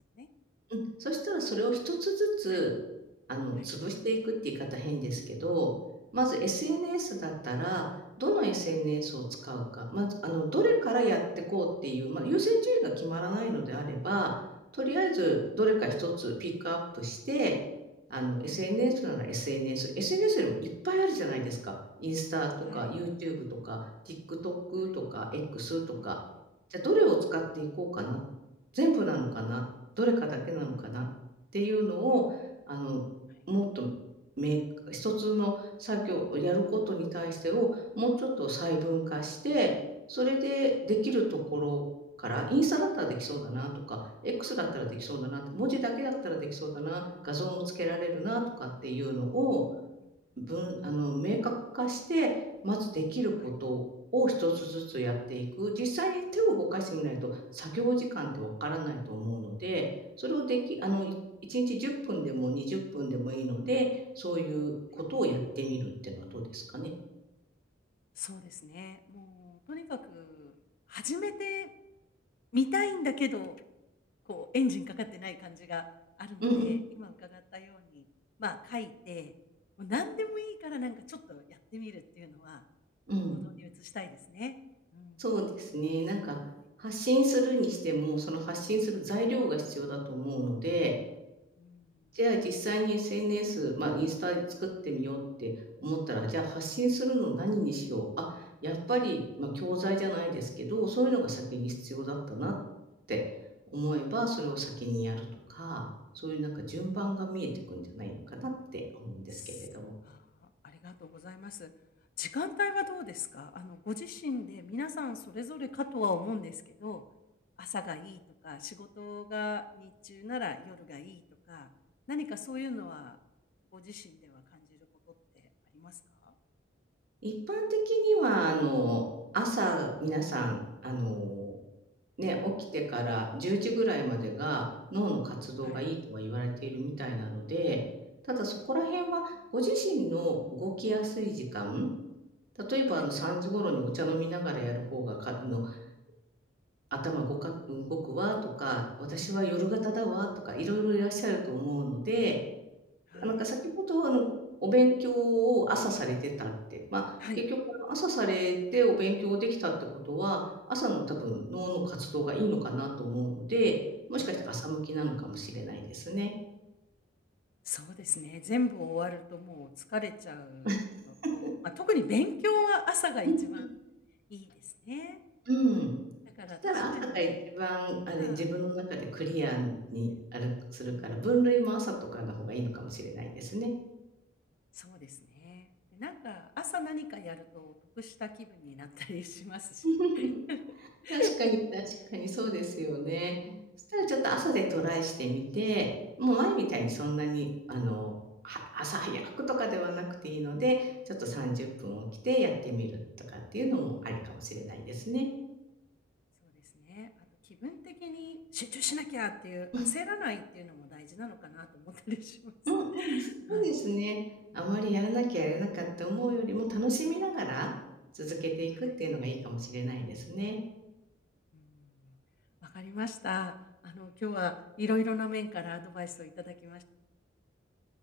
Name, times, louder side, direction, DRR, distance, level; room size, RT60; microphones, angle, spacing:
voice 1, 0.7-2.7 3.3-5.7 6.1-7.8 8.2-11.2 11.5-14.3 14.7-17.5 18.1-20.5 20.8-21.7 22.0-23.8 24.1-24.2 24.4-26.1 26.7-28.2 28.7-29.6 30.0-31.1 31.5-33.0 33.5-33.9 34.4-34.6 34.9-39.7 40.1-41.8 42.2-44.0 44.2-49.6 50.5-52.3 52.6-53.8 54.1-59.8 60.2-61.1 61.5-66.9 76.4-76.7 83.1-83.4 85.2-86.4 86.8-90.9 92.1-95.5 95.8-102.5 103.1-103.2 103.7-105.9 106.2-109.9 127.2-129.0 129.3-131.6 132.2-134.6 134.9-137.8 138.3-141.9 142.7-145.8 146.9-152.3 153.2-154.3 154.6-157.2 157.5-159.7 160.0-160.4 160.7-163.7 164.1-166.3 170.6-170.8 171.4-171.5 173.2-173.4 175.5-175.9 176.6-183.7 189.8-190.3 191.1-191.8 192.1-193.3 193.9-195.9 196.2-198.1 198.4-200.9 201.2-203.0 203.3-205.3 209.7-209.9 212.7-214.2 214.5-217.7 218.1-220.6, right 1 dB, 50° right, 1 dB, 1.1 m, -31 dB
voice 2, 26.0-26.4 30.7-30.8 68.2-70.5 70.9-71.7 72.5-73.6 74.3-75.9 76.2-78.1 78.4-79.3 79.8-82.6 83.3-84.5 84.9-85.2 91.6-91.9 109.3-109.6 110.1-110.2 110.6-111.7 112.2-117.0 117.6-121.7 122.1-123.2 123.7-124.7 125.7-125.9 126.2-126.3 135.6-135.8 142.9-143.1 149.2-149.7 153.1-153.4 157.2-157.4 164.2-164.3 167.7-170.7 171.3-171.5 171.8-173.6 174.3-174.5 174.8-175.2 176.4-177.4 178.2-178.4 180.9-181.2 184.8-189.9 190.2-190.6 191.0-191.6 193.5-193.7 206.7-207.1 207.6-212.5 213.0-213.8 221.5-222.2 222.6-223.6 223.8-226.8, left 4 dB, 45° left, 12 dB, 0.3 m, -36 dB
7.7 x 2.7 x 5.7 m, 0.95 s
head